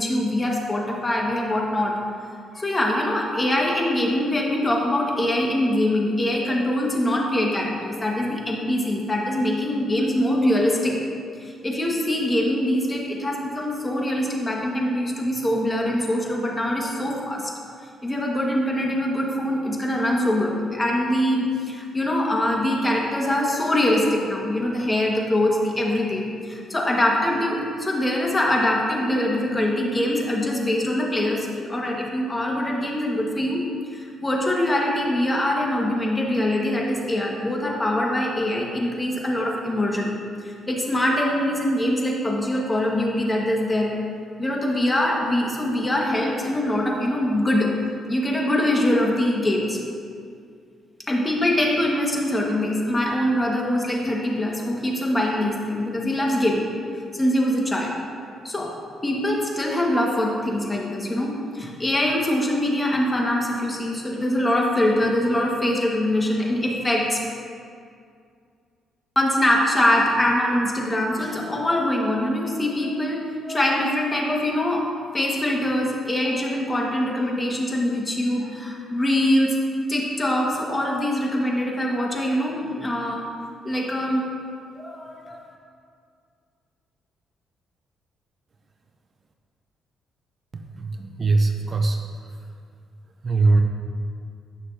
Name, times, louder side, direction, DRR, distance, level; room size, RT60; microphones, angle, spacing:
voice 1, 0.0-2.0 2.5-11.0 11.4-17.5 18.0-33.6 33.9-40.1 40.4-43.9 44.4-47.7 48.1-49.8 51.1-56.7 57.1-58.0 58.4-58.7 59.0-67.2 69.1-74.9 75.1-79.6 79.9-83.2 83.6-84.3 84.7-85.4, left 1 dB, 20° left, -1 dB, 1.7 m, -23 dB
voice 2, 90.5-92.0 93.2-93.6, right 3 dB, 40° right, 4 dB, 0.7 m, -21 dB
16.5 x 6.4 x 2.9 m, 2.3 s
cardioid pair, 90°, 0 cm